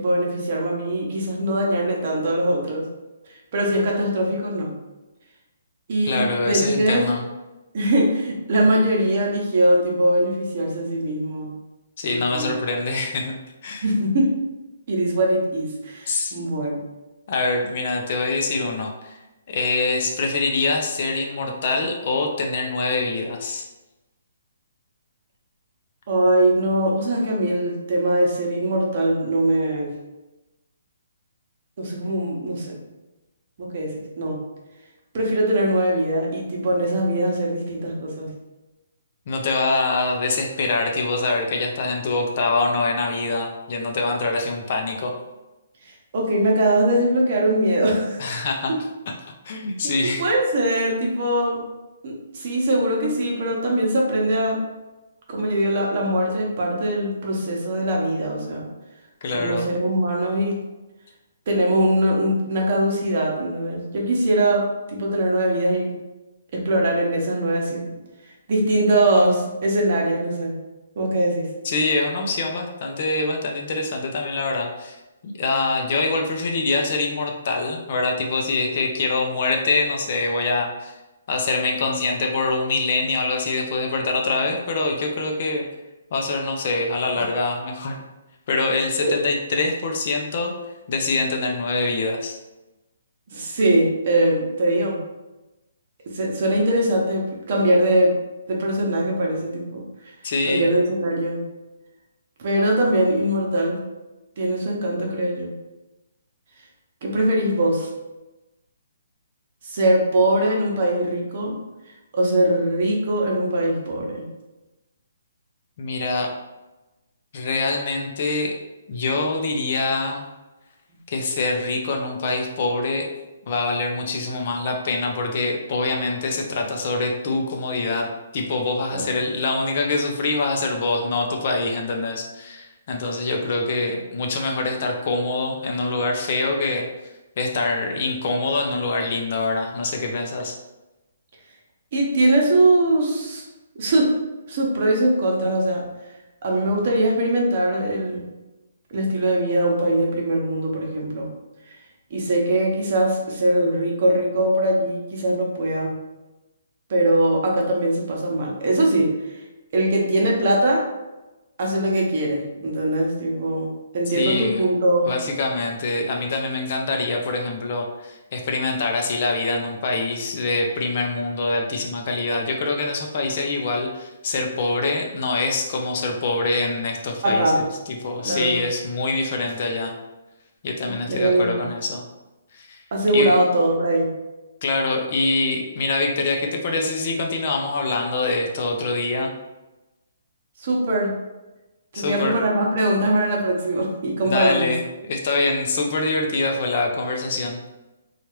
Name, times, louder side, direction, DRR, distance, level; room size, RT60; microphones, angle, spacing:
voice 1, 0.0-2.9 3.5-4.7 5.9-7.0 7.7-11.5 12.1-12.6 13.8-14.3 14.9-16.8 26.1-29.9 31.8-32.8 33.6-34.4 35.1-38.3 46.1-48.2 48.7-48.8 50.2-51.6 52.0-54.6 55.3-58.7 59.3-60.6 61.5-65.9 66.5-67.9 68.5-70.6 71.0-71.5 87.1-87.2 89.0-89.2 93.3-95.0 96.1-98.2 98.5-99.8 100.5-101.4 102.4-103.8 104.4-105.6 107.0-107.9 109.6-111.6 112.1-114.3 128.9-129.1 141.9-143.4 143.8-144.1 144.5-145.9 146.4-148.2 148.9-151.3 152.1-155.9 156.9-159.1 159.7-160.9 161.6-165.1 177.2-177.6 178.2-178.6 181.1-181.6 182.9-184.1 190.6-191.1 191.9-194.7, right 1 dB, 50° right, -2 dB, 0.9 m, -21 dB
voice 2, 6.1-7.3 12.0-13.4 13.6-13.8 16.1-16.4 17.3-19.2 19.5-23.7 39.3-45.1 48.2-48.7 49.4-50.2 59.2-59.7 71.6-75.0 75.2-80.9 81.3-85.6 86.1-88.0 88.5-90.5 90.9-92.4 100.2-100.6 115.8-116.3 117.3-118.6 118.9-120.2 121.1-123.1 123.5-136.9 137.4-140.6 164.1-164.6 165.0-177.7 178.0-179.9 180.6-182.0 182.5-182.8 183.1-183.4 184.6-189.3 191.9-192.4 194.2-197.6, left 3 dB, 50° left, 2 dB, 0.5 m, -24 dB
3.1 x 2.4 x 3.0 m, 1.0 s
hypercardioid pair, 155°, 0 cm